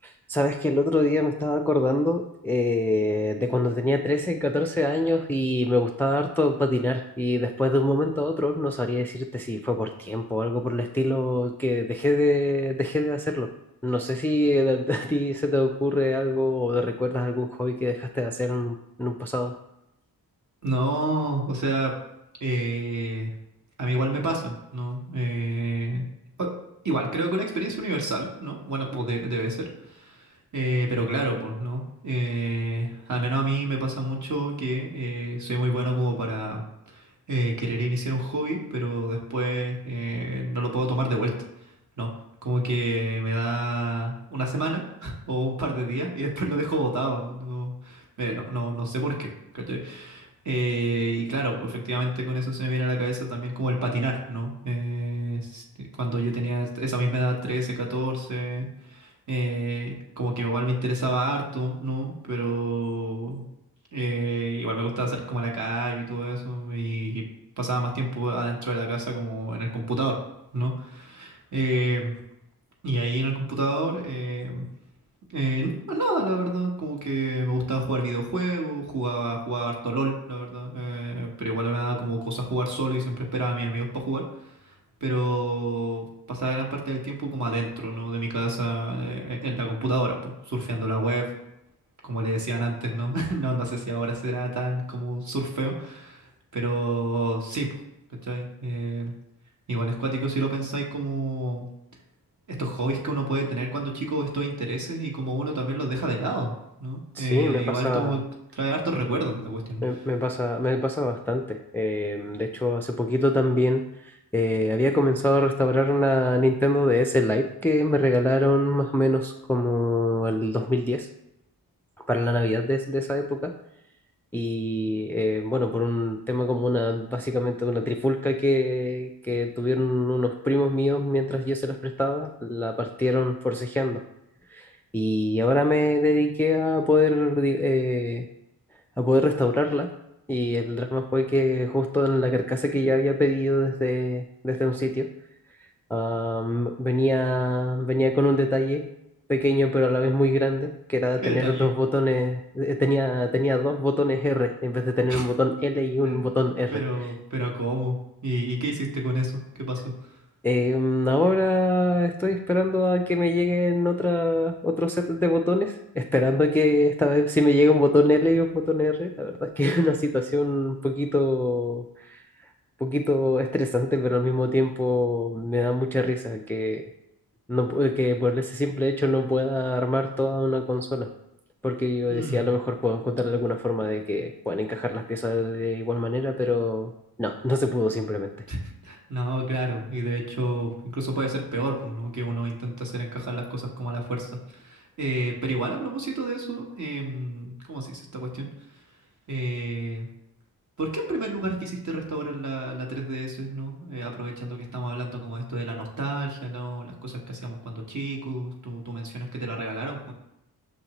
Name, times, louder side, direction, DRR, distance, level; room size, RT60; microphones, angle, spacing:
voice 1, 0.0-13.5 13.8-19.5 107.1-108.2 109.8-121.1 122.1-123.5 124.3-134.0 134.5-138.3 139.0-139.9 140.3-145.1 145.6-148.8 149.3-156.8 160.4-172.2 172.8-176.9 177.5-181.1 181.6-186.9 187.2-188.3, left 1 dB, 5° left, 4 dB, 0.3 m, -24 dB
voice 2, 20.6-21.9 22.4-23.3 23.8-26.0 26.4-26.5 26.8-41.3 41.6-42.1 42.4-49.3 49.5-63.5 63.9-67.2 67.6-70.2 70.5-72.1 72.8-74.6 75.3-84.7 85.0-91.3 92.0-97.8 98.2-99.1 99.7-101.7 102.5-108.2 108.5-110.0 151.2-151.7 155.1-155.3 156.0-156.3 156.7-158.0 158.2-160.2 182.1-182.4 188.5-198.5 199.3-200.1 200.8-210.1, right 1 dB, 50° right, 0 dB, 1.1 m, -29 dB
6.4 x 2.6 x 2.9 m, 0.85 s
cardioid pair, 50°, 38 cm